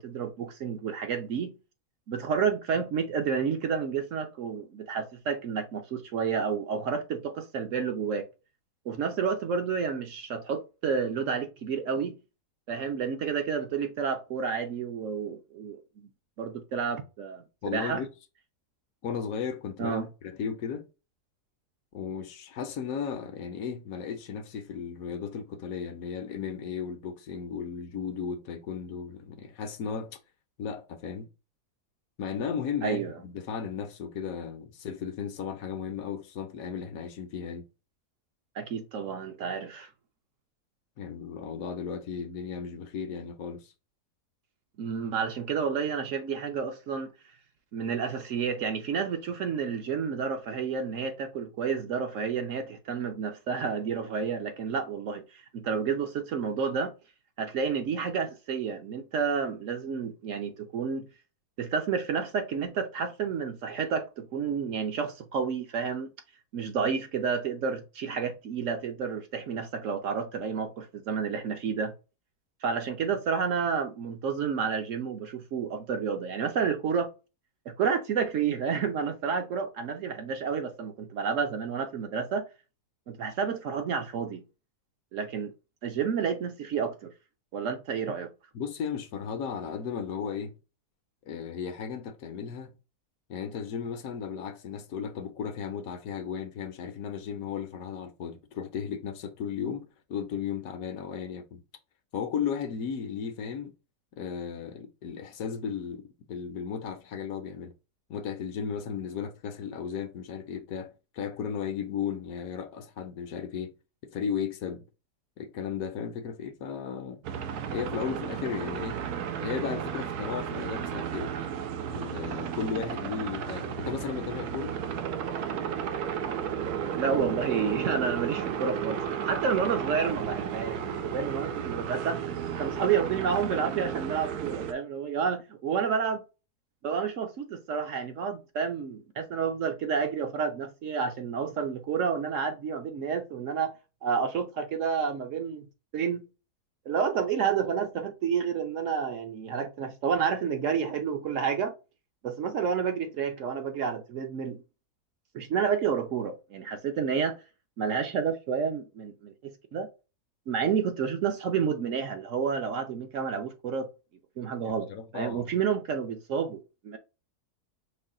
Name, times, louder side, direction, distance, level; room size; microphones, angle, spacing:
voice 1, 0.0-1.5 2.1-8.3 8.9-12.1 12.7-16.1 16.4-18.0 19.8-20.1 32.8-33.2 38.6-39.9 44.8-47.1 47.7-56.9 57.4-61.1 61.6-66.1 66.5-71.9 72.6-77.1 77.7-82.5 83.1-84.4 85.1-85.5 85.8-87.1 87.5-88.3 127.0-132.2 132.6-136.2 136.8-143.7 144.0-145.7 145.9-146.2 146.9-151.7 152.2-154.6 155.3-157.4 157.8-159.9 160.5-163.9 164.4-164.9 165.1-167.0, right 6 dB, 65° right, 0.9 m, -30 dB
voice 2, 17.6-18.1 19.0-20.9 21.9-30.2 30.6-31.3 32.2-37.6 41.0-43.7 88.5-90.6 91.2-92.8 93.3-101.6 102.1-103.7 104.1-107.7 108.1-113.7 114.0-114.8 115.4-117.2 117.7-119.0 119.4-121.3 121.9-124.8 164.6-165.5, left 7 dB, 70° left, 1.0 m, -35 dB
sound 1, 117.2-134.7, right 8 dB, 85° right, 1.1 m, -33 dB
5.5 x 2.2 x 3.6 m
omnidirectional pair, 1.6 m